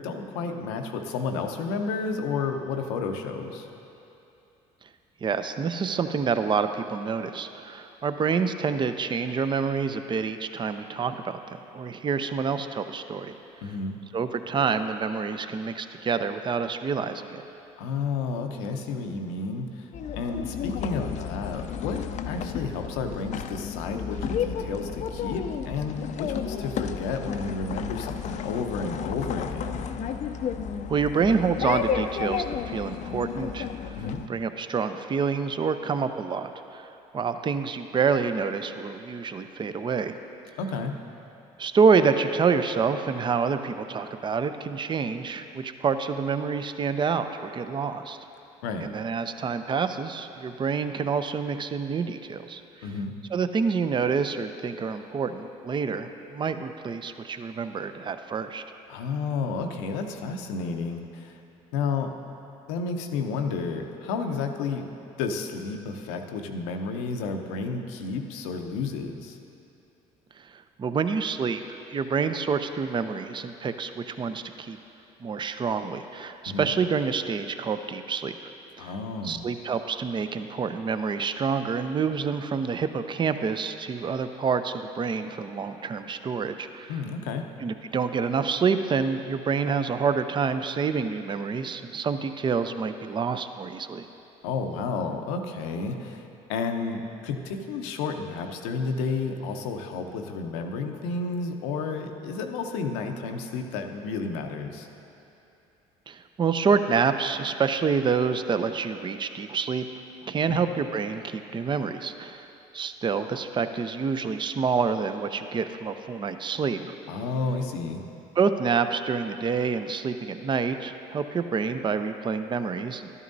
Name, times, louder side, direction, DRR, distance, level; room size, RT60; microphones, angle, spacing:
voice 1, 0.0-3.7 13.6-14.0 17.8-29.8 34.0-34.2 40.6-41.0 48.6-48.9 52.8-53.1 58.9-61.4 61.7-62.1 62.7-64.9 65.2-69.4 76.5-76.7 78.8-79.4 86.9-87.4 94.4-104.9 110.5-110.6 117.1-118.0, left 4 dB, 85° left, 5 dB, 0.7 m, -31 dB
voice 2, 5.2-13.3 14.1-17.4 30.9-34.0 34.3-40.1 41.6-48.2 48.8-52.6 53.3-58.6 70.4-74.8 75.2-78.3 78.8-78.9 79.2-86.9 87.6-94.1 106.1-109.9 110.2-112.5 112.7-116.9 118.4-123.1, right 5 dB, 30° right, 10 dB, 0.5 m, -27 dB
sound 1, 19.9-34.3, left 7 dB, 50° left, 0.5 m, -32 dB
12.0 x 11.0 x 2.7 m, 2.9 s
supercardioid pair, 75°, 15 cm